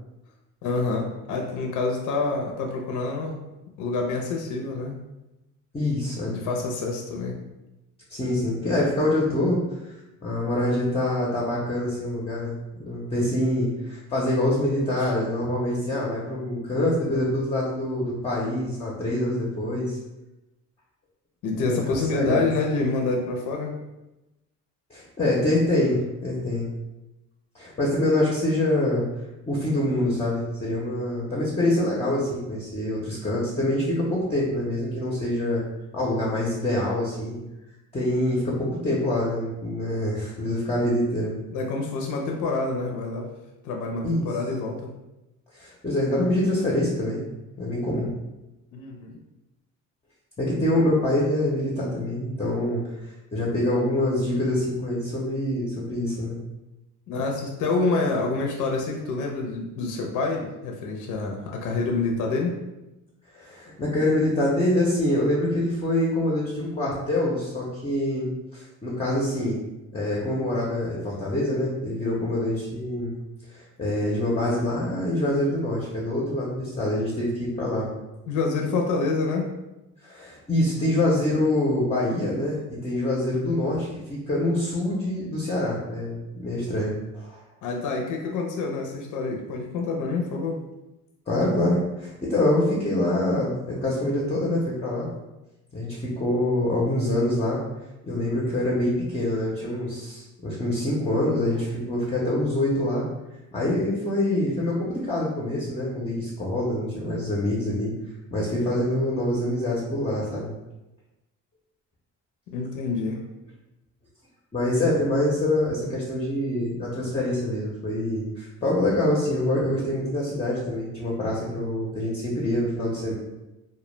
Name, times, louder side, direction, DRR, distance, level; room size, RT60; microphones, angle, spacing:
voice 1, 0.6-3.4 3.8-5.0 6.3-7.4 21.4-23.8 41.5-43.3 43.6-44.8 48.7-49.2 57.1-62.5 78.3-79.4 87.6-90.6 112.5-113.2, left 3 dB, 70° left, 1 dB, 0.5 m, -27 dB
voice 2, 5.7-6.4 8.1-9.6 10.2-12.5 12.8-20.0 21.6-22.5 24.9-26.7 27.5-29.1 29.5-35.6 35.9-37.4 37.9-41.3 44.0-44.3 45.5-47.2 47.6-48.2 50.4-56.4 63.3-69.6 69.9-73.1 73.5-77.9 80.0-87.4 91.3-95.1 95.7-97.6 98.0-103.1 103.5-107.9 108.3-110.5 114.5-123.1, left 1 dB, 20° left, -4 dB, 0.5 m, -25 dB
2.1 x 2.0 x 3.1 m, 0.98 s
cardioid pair, 95°, 32 cm